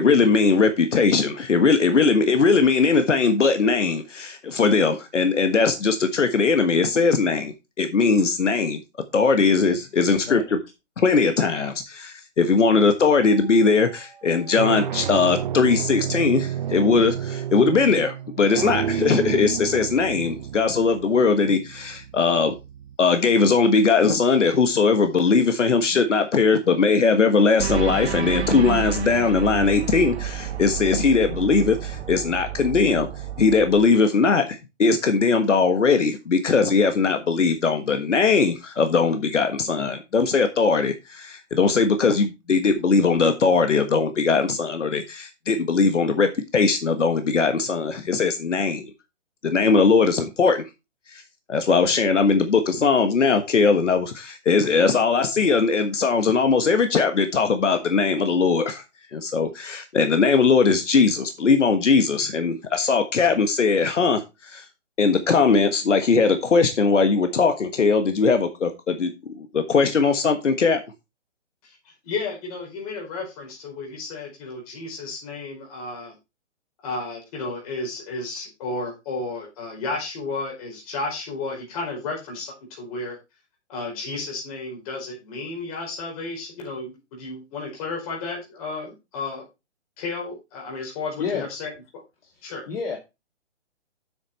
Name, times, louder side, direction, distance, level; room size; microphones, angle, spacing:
voice 1, 0.0-8.8 9.1-10.6 11.0-22.5 23.0-33.1 33.4-48.9 49.4-50.6 51.1-51.2 51.5-58.8 59.1-64.6 65.0-70.8, left 4 dB, 80° left, 1.5 m, -20 dB
voice 2, 10.1-10.4 91.2-91.5 92.2-93.0, left 6 dB, 50° left, 2.1 m, -30 dB
sound 1, 13.1-13.5 14.3-22.9, right 9 dB, 45° right, 0.7 m, -30 dB
sound 2, 27.6-33.9, right 10 dB, 60° right, 1.5 m, -30 dB
voice 3, 71.6-76.2 76.8-83.2 83.7-89.4 90.0-91.7 92.4-92.6, left 3 dB, 30° left, 4.6 m, -33 dB
8.1 x 6.7 x 4.3 m
hypercardioid pair, 150°, 36 cm